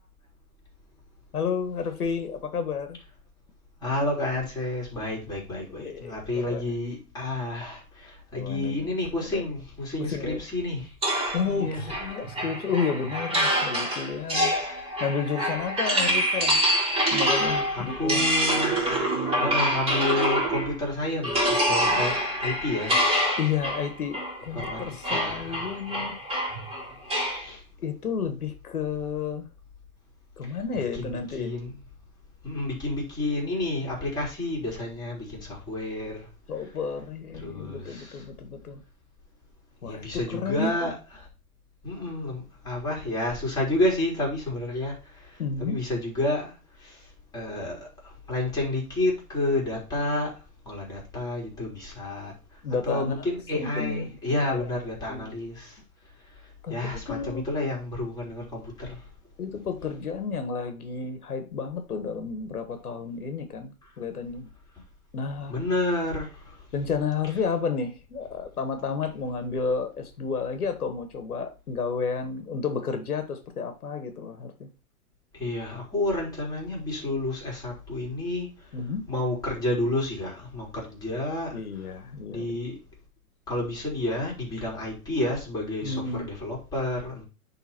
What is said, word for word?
Halo Harvey, apa kabar? Halo Kak Akses, baik baik baik baik. Iya, Tapi kabar lagi ah lagi gimana nih? ini nih pusing, pusing Pusing ya? skripsi nih. Oh Iya. gila, skripsi. Oh ya bener, lagi kuliah. Ngambil jurusan apa Harvey sekarang? Kemarin ini di Aku kuliah. sekarang ngambil computer science atau I T ya. Iya, I T. Computer Informatika. Science. Itu lebih ke kemana ya itu nanti ya? Bikin-bikin mm, bikin-bikin ini aplikasi biasanya bikin software. Software, ya, iya, Terus betul betul betul betul. Wah ya itu bisa keren itu. juga mm, apa ya susah juga sih tapi sebenarnya tapi Mhm. bisa juga eh, melenceng dikit ke data, olah data gitu bisa. Data Atau mungkin analis gitu A I, ya. iya benar data analis. Ya, Tapi itu semacam itulah yang berhubungan dengan komputer. itu pekerjaan yang lagi hype banget tuh dalam beberapa tahun ini kan kelihatannya. Nah, Bener. rencana Harvey apa nih? Eh, Tamat-tamat mau ngambil S dua lagi atau mau coba gawean untuk bekerja atau seperti apa gitu loh Harvey? Iya, aku rencananya habis lulus S satu ini Mhm. mau kerja dulu sih, Kak. Mau kerja Iya, iya. di kalau bisa dia di bidang I T ya sebagai software Hmm. developer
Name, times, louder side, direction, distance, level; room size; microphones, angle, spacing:
voice 1, 1.3-3.0 5.7-6.2 6.5-6.6 8.4-8.9 9.1-9.4 10.0-10.4 11.3-16.6 17.1-18.2 23.4-26.2 27.8-29.5 30.4-31.6 36.5-38.8 39.8-40.9 45.4-45.8 52.6-54.2 54.5-54.7 55.1-55.4 56.6-57.4 59.4-64.5 65.1-65.6 66.7-74.7 78.7-79.0 81.5-82.5 85.8-86.3, left 5 dB, 80° left, 1.5 m, -31 dB
voice 2, 3.8-11.0 11.4-11.9 14.7-14.8 17.7-18.8 19.4-23.1 24.5-25.7 27.3-27.6 30.4-31.8 32.4-36.3 37.3-38.3 39.8-41.3 41.8-55.8 56.2-59.1 63.8-63.9 65.5-66.7 75.3-78.7 79.1-81.9 82.3-82.8 83.5-87.2, left 1 dB, 10° left, 3.9 m, -30 dB
sound 1, 11.0-20.8 21.2-27.5, equal, 15° right, 4.1 m, -26 dB
10.5 x 3.9 x 4.3 m
hypercardioid pair, 130°, 44 cm